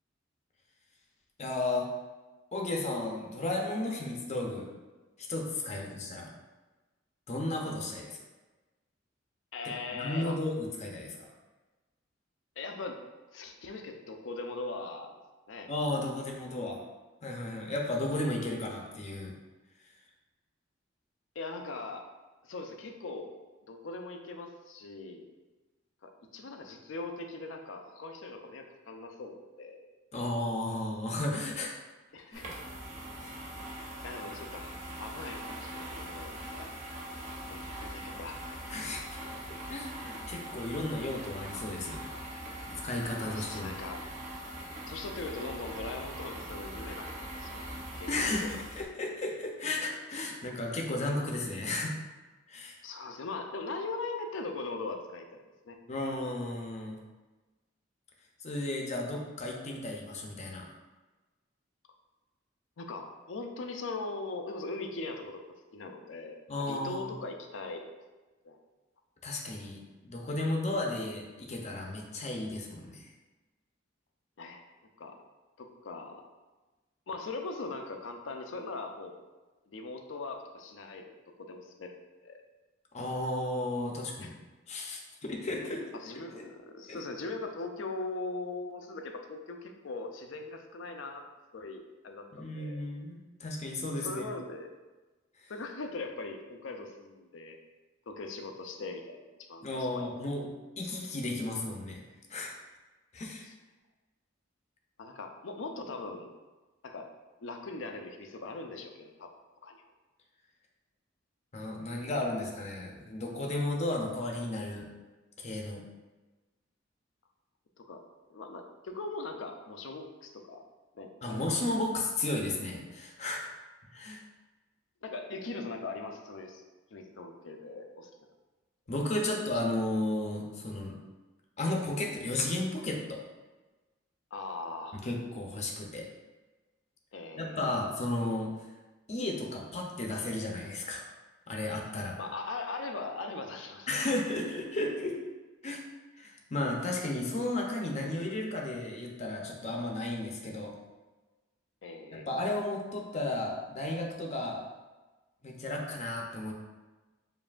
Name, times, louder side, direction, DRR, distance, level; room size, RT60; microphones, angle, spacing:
voice 1, 1.4-1.9 2.5-4.7 5.3-6.3 7.3-8.2 9.9-11.3 15.7-16.8 17.2-19.4 30.1-31.7 32.3-32.4 33.2-33.3 38.7-42.1 42.8-43.7 48.1-52.0 52.5-52.8 55.9-57.0 58.4-60.7 66.5-67.2 69.2-73.1 82.9-84.3 84.7-85.8 86.4-86.5 86.9-87.0 92.3-94.3 95.4-95.5 99.6-100.5 100.8-102.0 102.3-102.5 103.1-103.5 111.5-114.9 115.4-115.8 121.2-123.4 123.9-124.2 128.9-131.0 131.6-133.2 135.0-136.0 137.4-138.5 139.1-141.0 141.5-142.2 143.9-145.2 145.6-145.8 146.2-150.7 152.1-154.6 155.4-156.5, left 2 dB, 35° left, 0 dB, 0.7 m, -34 dB
voice 2, 9.5-10.4 12.6-13.0 13.3-15.1 15.5-15.7 21.4-22.0 22.4-23.3 23.7-25.2 26.0-29.8 32.1-32.5 34.0-36.7 37.5-38.4 43.3-44.0 44.9-47.6 48.0-48.5 52.8-55.8 62.8-65.4 65.7-67.9 68.4-68.6 74.4-74.6 75.0-75.2 75.6-76.2 77.1-79.2 79.7-82.4 84.2-84.3 85.9-91.2 91.5-92.8 94.0-94.7 95.5-97.6 98.1-100.1 103.2-103.3 105.0-106.3 106.8-107.1 107.4-109.3 109.6-109.8 117.8-118.0 118.3-120.6 120.9-121.6 125.0-126.6 126.9-128.3 134.3-135.0 137.1-137.7 142.2-143.9 151.8-152.3, left 3 dB, 75° left, 4 dB, 0.5 m, -40 dB
sound 1, 32.3-48.8, right 1 dB, 40° right, 0.8 m, -42 dB
7.1 x 2.6 x 2.5 m, 1.2 s
head